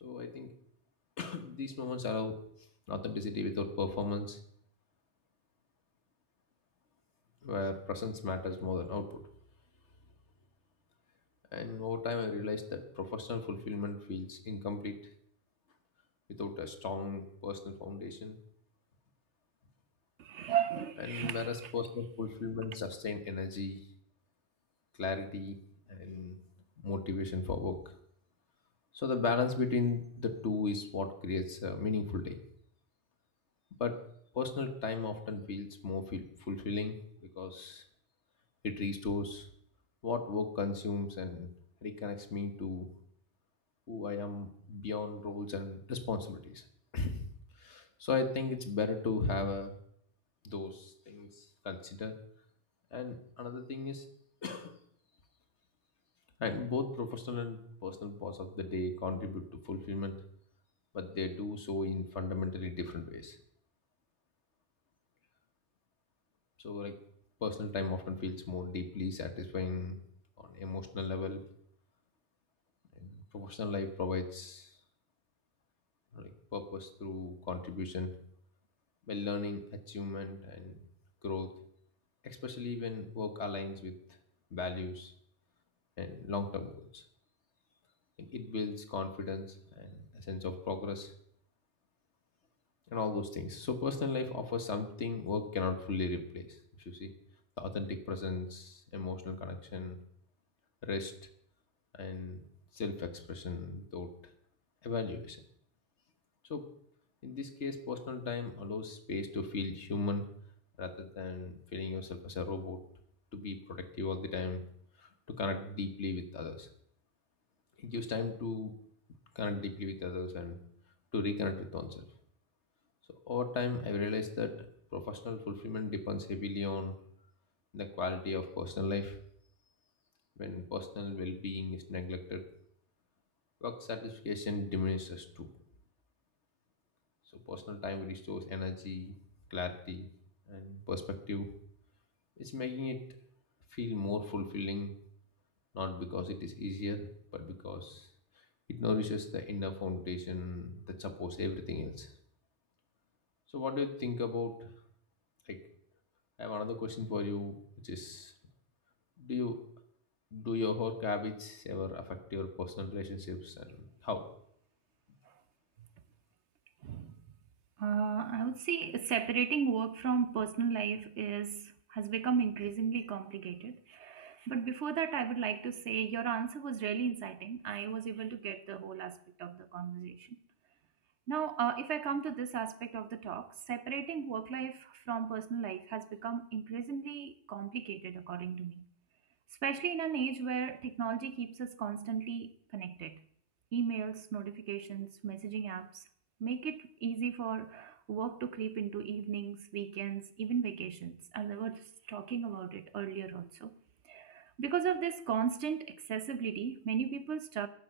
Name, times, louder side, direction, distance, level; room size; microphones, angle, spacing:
voice 1, 0.0-0.5 1.2-2.4 2.9-4.4 7.4-9.2 11.5-15.0 16.4-18.4 21.0-23.9 25.0-25.6 25.9-26.4 26.8-27.9 28.9-32.4 33.8-34.0 34.3-37.8 38.6-39.5 40.0-41.5 41.8-42.9 43.9-46.6 46.9-47.3 47.6-49.8 50.4-52.1 52.9-54.0 54.4-54.8 56.4-60.1 60.9-63.4 66.6-67.0 67.4-70.0 70.4-71.4 73.0-74.7 76.1-78.1 79.1-80.8 81.2-81.5 82.2-83.9 84.5-85.1 86.0-87.0 88.2-91.1 92.9-97.1 97.6-100.0 100.8-101.1 101.9-102.5 102.7-104.1 104.8-105.4 106.5-106.7 107.2-110.2 110.8-112.8 113.3-114.6 115.0-115.1 115.4-116.7 117.8-118.7 119.3-120.6 121.1-122.0 123.3-124.7 124.9-126.9 127.7-129.2 130.4-132.4 133.6-135.5 137.3-139.1 139.5-140.1 140.5-141.0 141.3-141.5 142.4-143.0 143.7-144.9 145.7-148.1 148.7-152.1 153.5-154.7 155.5-155.6 156.4-157.6 157.8-158.3 159.2-159.6 160.3-164.3, left 4 dB, 85° left, 1.7 m, -36 dB
voice 2, 20.2-21.7 166.8-167.1 167.8-180.4 181.3-188.9 189.6-193.2 193.7-196.0 196.4-203.8 204.1-207.7, right 7 dB, 85° right, 1.1 m, -35 dB
11.0 x 10.5 x 6.6 m
omnidirectional pair, 1.1 m